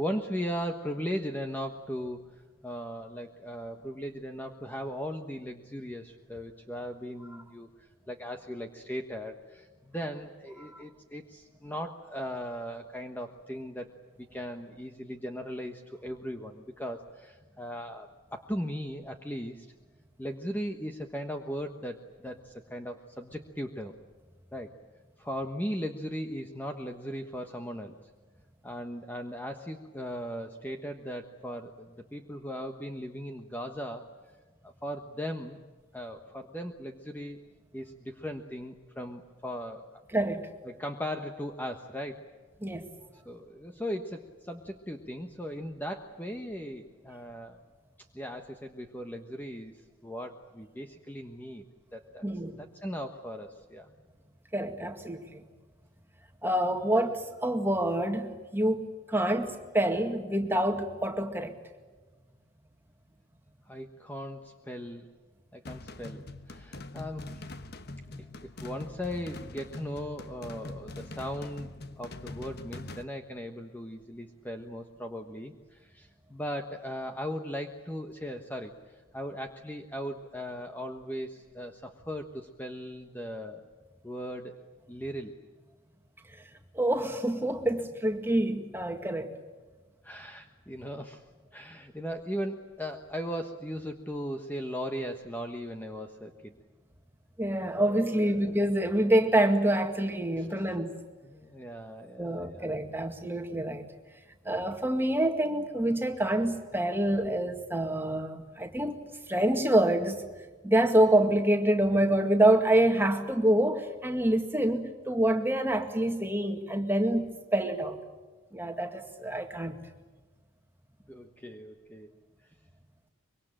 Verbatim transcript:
Once we are privileged enough to uh, like uh, privileged enough to have all the luxurious uh, which have been you like as you like stated, then i- it's it's not a kind of thing that we can easily generalize to everyone, because uh, up to me at least, luxury is a kind of word that that's a kind of subjective term, right? For me, luxury is not luxury for someone else. And and as you uh, stated that for the people who have been living in Gaza, uh, for them uh, for them luxury is different thing from for Correct. like compared to us, right? Yes. So so it's a subjective thing. So in that way, uh, yeah, as I said before, luxury is what we basically need. That that's Hmm. that's enough for us, yeah. Correct. Absolutely. Uh, what's a word you can't spell without autocorrect? I can't spell. I can't spell. Um, if, if once I get to know uh, the sound of the word means, then I can able to easily spell most probably. But uh, I would like to say sorry. I would actually I would uh, always uh, suffer to spell the word little. Oh, it's tricky. Uh, correct. You know, you know. Even uh, I was used to say lorry as lolly when I was a kid. Yeah, obviously, because we take time to actually pronounce. Yeah, yeah, So, yeah. correct, absolutely right. Uh, for me, I think which I can't spell is, uh, I think French words. They are so complicated. Oh my God! Without I have to go and listen to what they are actually saying and then spell it out. Yeah, that is I can't. Okay, okay.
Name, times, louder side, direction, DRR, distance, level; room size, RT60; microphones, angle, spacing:
voice 1, 0.0-13.9 14.2-19.7 20.2-24.0 24.5-24.8 25.2-28.0 28.6-34.1 34.6-35.6 35.9-37.4 37.7-39.9 40.6-42.2 43.2-47.6 48.1-49.8 50.0-51.6 51.9-52.2 52.6-53.9 63.6-65.1 65.5-67.5 68.4-83.6 84.0-84.6 84.9-85.4 90.0-91.2 91.5-96.6 97.8-98.5 100.4-100.7 101.2-102.7 121.1-122.1 122.4-122.5, equal, 10° left, 4 dB, 1.2 m, -38 dB
voice 2, 40.1-40.5 42.6-42.8 52.2-52.5 54.5-55.4 56.4-58.8 59.1-61.5 86.7-89.3 97.4-100.9 102.2-103.8 104.5-109.0 109.3-110.2 110.6-118.0 118.5-119.8, right 1 dB, 10° right, 5 dB, 2.1 m, -26 dB
sound 1, 65.7-73.0, left 2 dB, 50° left, 1.3 m, -43 dB
25.0 x 23.5 x 8.9 m, 1.3 s
head